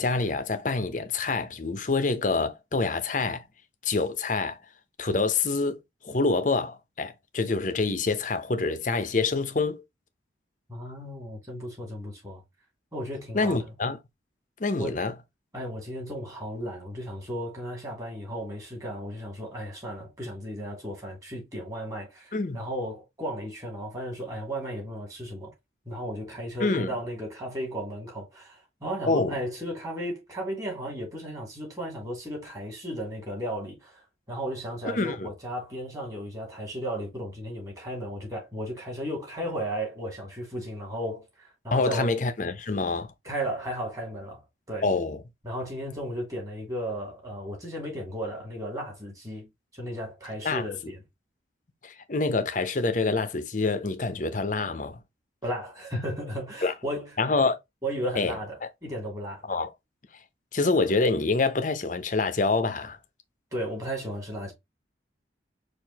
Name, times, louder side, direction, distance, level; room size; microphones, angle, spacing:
voice 1, 0.0-3.4 3.8-4.6 5.0-5.8 6.0-9.8 13.3-14.0 14.6-15.1 22.3-22.6 26.6-26.9 29.1-29.3 34.8-35.3 41.7-43.1 44.8-45.2 50.4-50.6 51.8-55.0 56.6-56.7 57.2-57.6 58.2-58.3 59.5-59.7 60.5-63.0, left 3 dB, 45° left, 0.7 m, -26 dB
voice 2, 10.7-12.4 12.9-13.7 14.8-15.0 15.5-25.5 25.9-42.1 43.2-44.8 45.4-51.0 55.4-57.1 57.8-59.5 63.5-64.5, equal, 20° right, 2.6 m, -35 dB
4.7 x 2.6 x 4.0 m
head